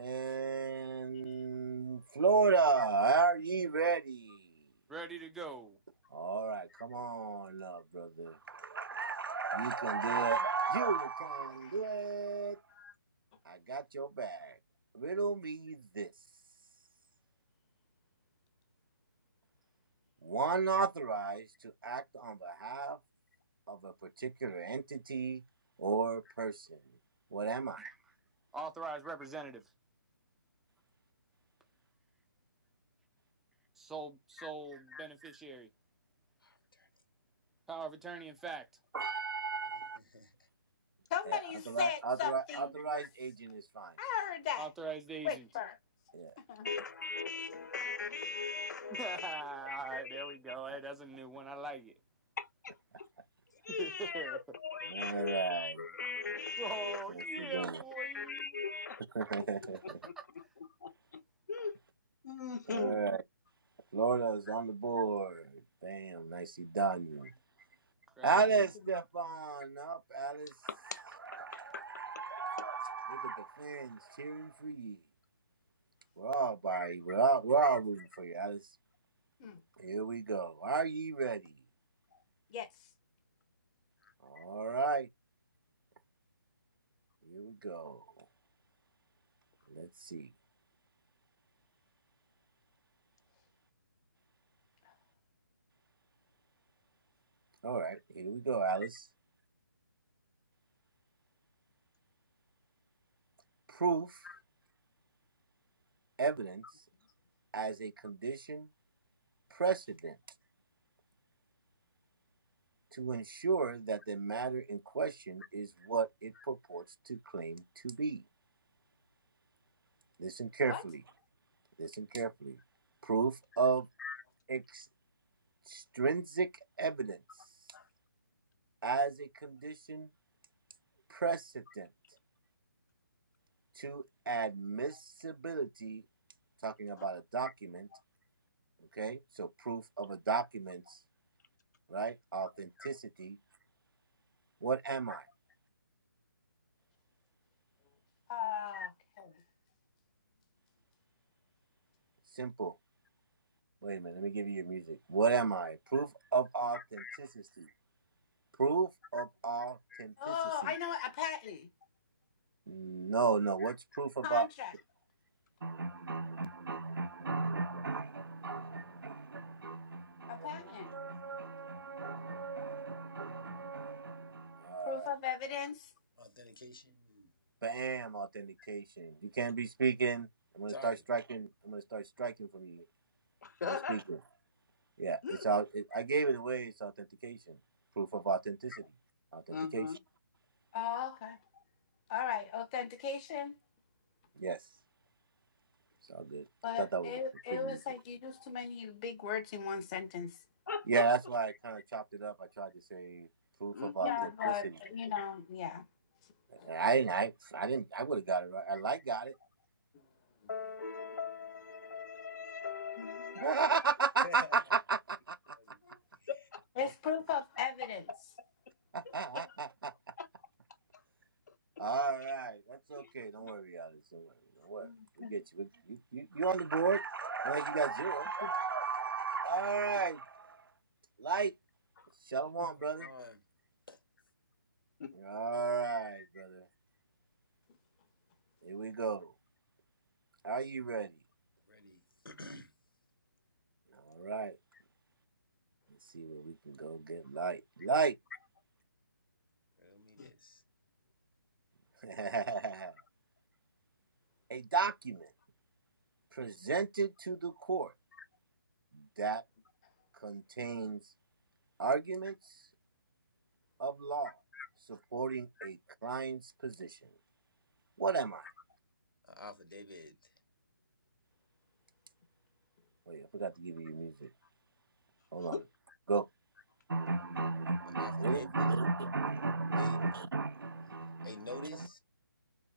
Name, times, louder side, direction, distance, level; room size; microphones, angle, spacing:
voice 1, 0.0-4.5 6.1-12.6 13.5-14.6 14.9-16.1 20.2-23.0 23.7-25.4 25.8-26.8 27.3-27.8 38.9-40.0 41.3-41.4 41.7-44.0 46.1-46.3 54.9-55.8 57.2-57.8 59.1-60.0 62.7-63.2 63.9-67.3 68.2-70.5 71.2-75.0 76.2-78.6 79.8-81.5 84.2-85.1 87.2-88.1 89.7-90.3 97.6-99.0 103.7-104.2 106.2-106.6 107.5-108.7 109.5-110.2 112.9-118.2 120.2-121.0 121.8-122.6 123.0-123.9 124.5-124.9 125.7-126.5 126.8-127.2 128.8-130.1 131.1-131.9 133.8-136.0 136.6-137.9 138.9-141.0 141.9-143.4 144.6-145.3 152.3-152.7 153.8-157.7 158.6-160.4 160.6-160.7 162.7-164.5 165.6-175.1 177.6-180.3 180.5-182.9 183.6-184.2 185.0-187.6 188.0-188.8 189.3-189.9 194.4-194.6 196.1-196.5 196.8-197.1 197.5-197.8 200.9-203.3 203.6-204.7 206.5-209.3 213.4-215.6 218.9-220.1 221.8-224.3 224.6-224.9 225.2-230.6 231.2-231.5 232.3-233.1 235.1-236.7 238.6-239.3 240.4-241.1 243.9-244.6 246.1-248.2 252.0-253.0 254.5-255.3 256.3-257.9 258.9-259.4 260.2-261.0 261.8-262.4 263.8-264.4 264.9-267.1 268.0-268.5 273.1-274.3 275.3-275.6 276.1-276.3 276.9-282.0, right 4 dB, 80° right, 0.5 m, -34 dB
voice 2, 4.9-5.8 27.8-27.9 28.5-29.6 33.8-35.7 37.7-38.7 44.6-45.5 49.0-51.9 53.8-54.4 56.6-58.5 68.2-68.3, right 4 dB, 5° right, 0.4 m, -43 dB
voice 3, 36.4-36.9 39.9-40.5 176.2-177.3 180.7-181.0 214.2-214.6 215.6-216.3 216.8-216.9 232.8-233.4 233.9-234.0 241.7-242.7 249.8-250.6 269.2-270.3 278.0-278.7 279.8-280.0 280.7-282.0, left 2 dB, 80° left, 1.2 m, -48 dB
voice 4, 41.1-43.1 44.0-44.7 45.2-45.7 46.5-46.7 68.3-68.5 79.4-79.6 82.5-82.7 120.7-120.8 148.3-148.9 149.2-149.3 160.2-161.7 164.2-164.7 170.3-170.9 174.9-175.9 190.7-191.4 192.1-193.5 196.6-200.4 204.0-205.8 206.6-206.7 213.0-213.4 216.8-218.0, left 8 dB, 20° left, 0.8 m, -37 dB
voice 5, 46.6-50.4 52.4-53.1 53.6-57.6 58.0-59.0 59.4-59.7 60.0-60.4 60.8-61.2 61.5-61.8 62.2-63.0 70.7-71.0 71.5-71.8 72.6-72.7 76.7-76.9 77.6-77.8 79.4-79.5 84.4-84.5 124.0-124.2 127.7-127.9 137.0-137.1 137.9-138.0 142.0-142.1 142.8-142.9 148.7-148.9 156.7-157.2 159.9-160.0 163.6-163.7 183.4-184.0 185.2-185.5 189.5-190.0 200.7-201.1 203.7-204.5 210.5-213.8 216.3-216.6 217.8-218.2 219.1-219.6 220.2-220.3 221.8-221.9 223.0-223.1 223.4-223.5 224.8-225.3 228.4-228.5 232.0-232.1 233.0-233.1 235.0-235.1 235.8-236.3 250.2-250.3 264.5-264.7 265.6-265.7 275.5-275.6, left 5 dB, 55° left, 0.6 m, -40 dB
4.0 x 3.3 x 2.2 m
figure-of-eight pair, 150°, 11 cm